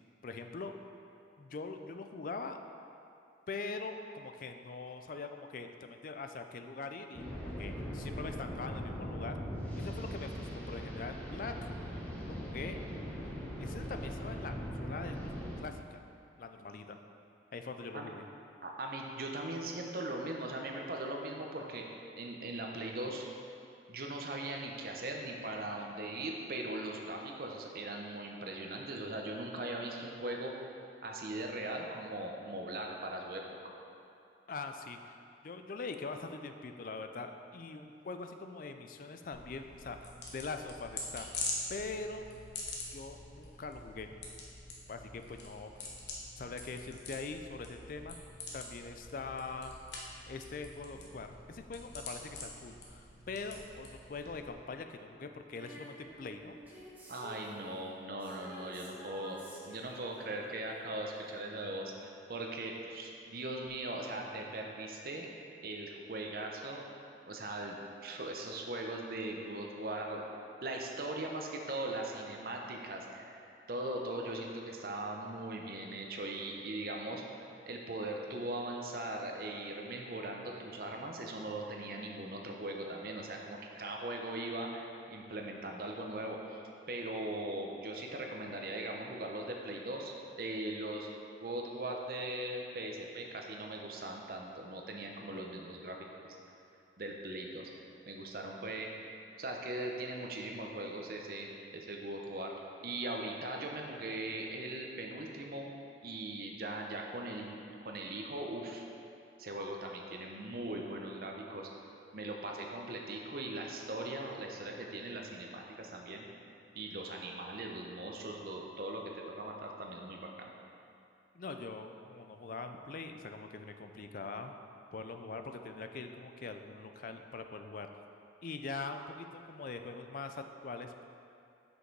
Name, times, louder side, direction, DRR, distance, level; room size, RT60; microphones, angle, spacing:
voice 1, 0.2-0.7 1.4-2.6 3.5-9.4 9.8-11.7 12.2-12.8 13.6-16.0 16.4-17.0 17.5-18.2 34.5-41.4 41.7-42.3 42.7-44.1 44.9-45.8 46.4-48.2 48.5-49.8 50.3-56.5 121.3-124.5 124.9-127.9 128.4-131.0, left 4 dB, 50° left, 7 dB, 0.4 m, -43 dB
sound 1, 7.1-15.6, equal, 10° left, 0.8 m, -40 dB
voice 2, 18.6-21.8 22.2-23.3 23.9-30.6 31.0-33.7 57.1-65.3 65.6-66.9 67.3-70.3 70.6-91.1 91.4-96.4 97.0-97.7 98.1-98.9 99.4-102.5 102.8-105.7 106.0-108.8 109.4-111.7 112.1-116.3 116.7-120.5, right 1 dB, 55° right, 1 dB, 0.7 m, -40 dB
sound 2, 39.3-54.5, left 2 dB, 75° left, 1.1 m, -45 dB
Female singing, 55.5-62.5 63.7-63.8, equal, 10° right, 1.1 m, -53 dB
6.5 x 5.3 x 4.6 m, 2.6 s
head